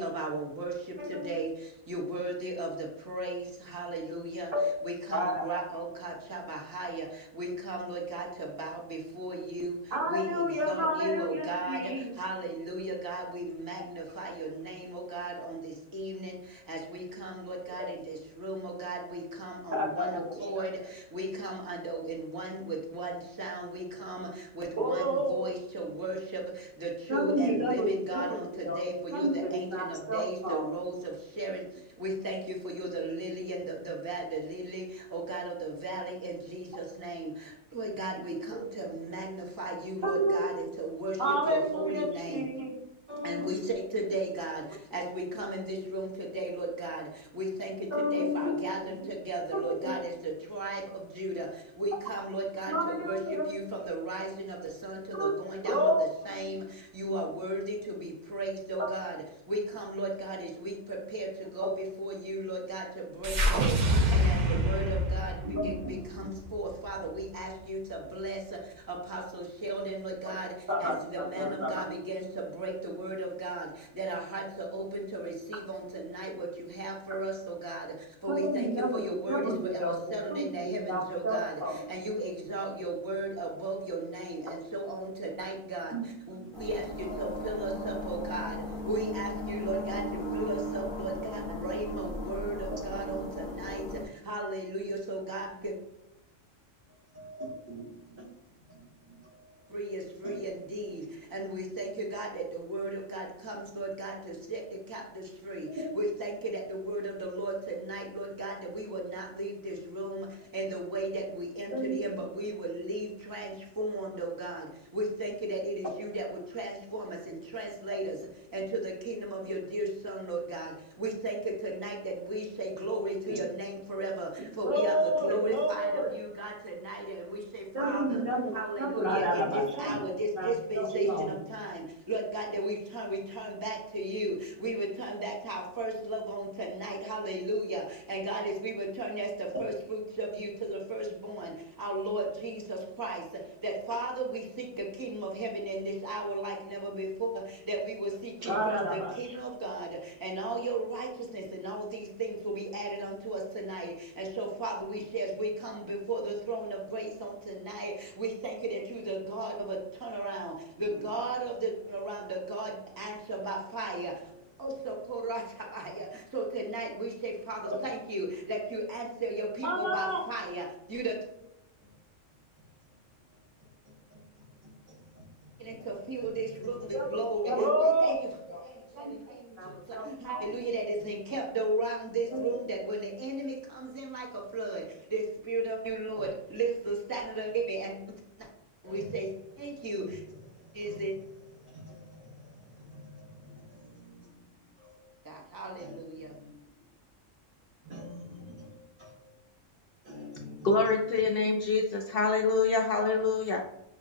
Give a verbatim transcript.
of our worship today. You're worthy of the praise. Hallelujah. We come, we come, Lord God, to bow before you. We exalt you, oh God. Hallelujah, God. We magnify your name, oh God, on this evening as we come, Lord God, in this room, oh God. We come on one accord. We come under in one with one sound. We come with one voice to worship the true and living God on today. For you're the Ancient of Days, the Rose of Sharon. We thank you for you're the lily and the, the, the lily, oh God, of the valley, in Jesus' name. Lord God, we come to magnify you, Lord God, and to worship your holy name. And we say today, God, as we come in this room today, Lord God, we thank you today for our gathering together, Lord God, as the tribe of Judah. We come, Lord God, to worship you from the rising of the sun to the going down of the same. You are worthy to be praised, oh God. We come, Lord God, as we prepare to go before you, Lord God, to break bread. And as the word of God it becomes forth, Father, we ask you to bless Apostle Sheldon, Lord God, as the man of God begins to break the word of God, that our hearts are open to receive on tonight what you have for us, oh God. For we thank you for your word is settled in the heavens, oh God, and you exalt your word above your name. And so on tonight, God, we ask you to fill us up, oh God. We ask you, Lord God, to fill us up, Lord God, rhema word of God on tonight. Hallelujah. So God can free is free indeed. And we thank you, God, that the word of God comes, Lord God, to set the captives free. We thank you that the word of the Lord tonight, Lord God, that we will not leave this room in the way that we entered in, but we will leave transformed, oh God. We thank you that it is you that will transform us and translate us into the kingdom of your dear Son, Lord God. We thank you tonight that we say glory to your name forever, for we are the glorified of you, God, tonight. And we say, Father, hallelujah, in this hour, this dispensation of time, Lord God, that we turn, return back to you. We return back to our first love on tonight, hallelujah. And God, as we return as the first fruits of you to the firstborn, our Lord Jesus Christ, that Father, we seek the kingdom of heaven in this hour like never before, that we will seek you from the kingdom of God and all your righteousness, and all these things will be added unto us tonight. And so, Father, we say as we come before the throne of grace on tonight, we thank you that you're the God of a turnaround, the God of the turnaround, the God answer by fire. So tonight we say, Father, thank you that you answer your people by fire. You the to fill this room with glory. We thank you. Hallelujah, that is encamped around this room, that when the enemy comes in like a flood, the Spirit of you, Lord, lifts the standard of living, and we say thank you. Is it God? Hallelujah. Glory to your name, Jesus. Hallelujah, hallelujah.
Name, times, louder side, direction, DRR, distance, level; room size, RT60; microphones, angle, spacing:
voice 1, 0.0-4.5 4.8-42.5 43.2-95.8 99.7-118.2 118.5-128.2 128.5-164.1 164.6-171.2 175.6-188.5 188.8-190.2 190.7-191.1 195.2-196.3, right 2 dB, 20° right, -1 dB, 0.7 m, -36 dB
voice 2, 1.0-1.3 4.5-4.8 5.1-5.6 9.9-12.1 19.7-20.6 24.8-25.4 27.1-28.4 28.6-28.8 29.1-30.7 38.5-38.6 40.0-40.5 41.2-42.7 43.1-43.5 47.9-48.5 48.8-49.0 49.5-49.9 52.7-53.5 55.2-55.3 55.6-56.5 58.8-58.9 65.4-66.3 67.0-67.1 70.7-71.9 78.3-80.0 80.3-81.8 85.9-86.5 87.1-87.5 92.7-92.8 97.1-98.2 98.7-99.5 100.2-100.4 105.8-105.9 111.7-112.0 123.3-123.4 124.6-126.1 127.7-131.3 139.5-139.6 148.5-149.1 160.9-161.0 167.7-167.8 169.6-170.2 174.1-174.2 174.9-175.2 175.7-175.9 176.9-177.1 177.4-178.1 178.5-178.6 178.9-179.1 179.6-180.1 180.3-180.5 182.3-182.5 188.8-189.1 190.1-190.2 190.8-191.0 191.6-194.4 194.8-195.0 195.8-195.9 196.2-196.5 197.8-198.7 199.0-199.2 200.0-200.8, right 1 dB, 85° right, -6 dB, 2.1 m, -31 dB
Mouth Lightening, 63.2-67.5, equal, 60° right, 0.5 m, -27 dB
sound 1, 86.5-94.0, left 1 dB, 40° right, 1.5 m, -37 dB
voice 3, 200.6-203.6, left 4 dB, 65° left, 1 dB, 0.6 m, -26 dB
6.4 x 2.6 x 2.5 m, 0.81 s
omnidirectional pair, 1.3 m